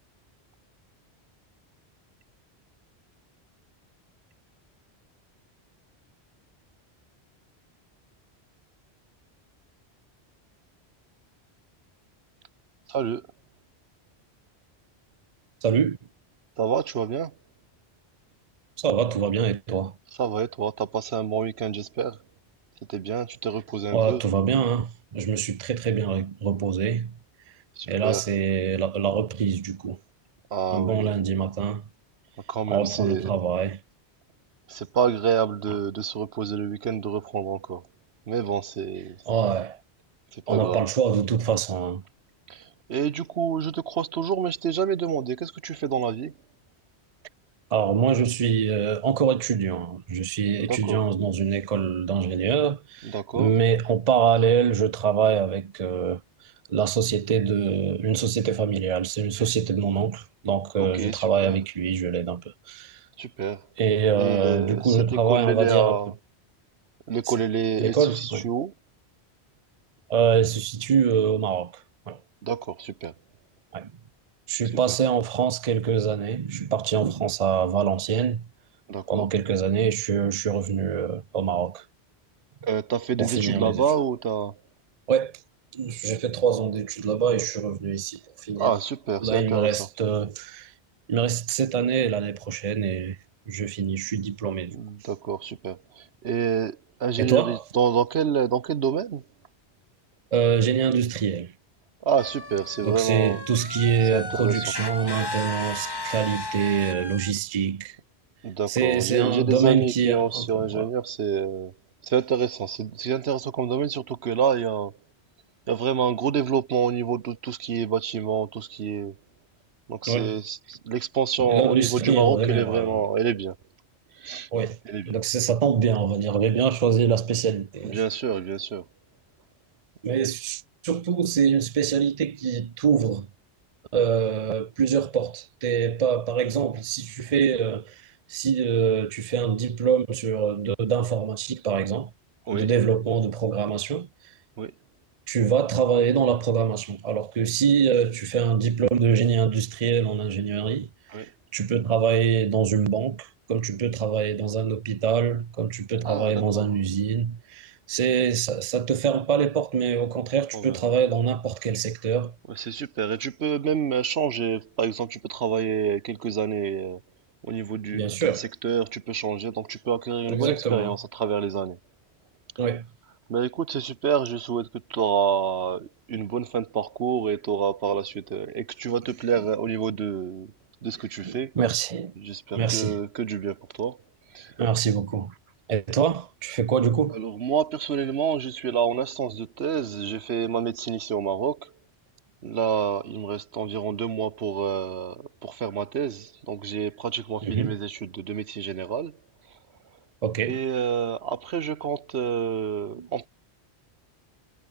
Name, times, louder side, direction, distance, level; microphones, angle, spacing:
voice 1, 12.9-13.2 16.6-17.3 20.2-22.2 22.9-24.2 27.8-28.2 30.5-31.1 32.5-33.3 34.7-37.8 38.3-39.2 40.3-40.8 42.5-42.6 42.9-46.3 50.6-51.0 53.0-53.5 60.9-61.6 63.2-63.6 64.2-66.1 67.1-68.7 72.4-73.1 74.9-75.0 78.9-79.3 82.6-84.5 88.6-89.8 94.7-99.2 102.0-103.4 104.1-104.6 108.4-111.7 112.0-114.9 115.7-119.1 119.9-123.6 124.2-124.5 124.9-125.1 127.8-128.8 142.5-142.7 144.6-144.7 151.1-151.3 156.0-156.7 160.5-160.8 162.6-167.0 167.5-171.8 173.3-180.5 180.8-181.5 182.2-184.0 184.3-184.5 187.1-191.7 192.4-199.1 200.5-203.3, right 8 dB, 70° right, 1.2 m, -27 dB
voice 2, 15.6-16.0 18.8-19.9 23.9-27.1 27.9-30.0 30.7-31.8 32.7-33.8 39.3-39.8 40.5-42.0 47.7-56.2 56.7-63.0 63.8-66.0 67.2-67.3 67.8-68.5 70.1-71.7 72.1-72.2 73.7-73.9 74.5-78.4 79.1-81.8 83.2-83.8 85.1-85.3 85.7-88.7 89.2-90.7 91.1-93.2 93.5-94.8 97.2-97.6 100.3-101.5 102.8-108.0 108.7-110.9 120.1-120.3 121.4-123.0 124.5-124.8 125.1-128.0 130.0-133.3 133.9-137.9 138.3-142.1 142.5-144.1 145.3-162.3 167.9-168.5 170.3-171.0 172.6-172.8 181.2-182.1 182.5-183.0 184.6-185.3 185.7-187.2 197.4-197.8 200.2-200.6 203.0-203.1, right 8 dB, 40° right, 0.6 m, -24 dB
Fire Truck w-Siren & Air Horn, 102.2-107.3, left 2 dB, 20° left, 1.3 m, -34 dB
omnidirectional pair, 1.1 m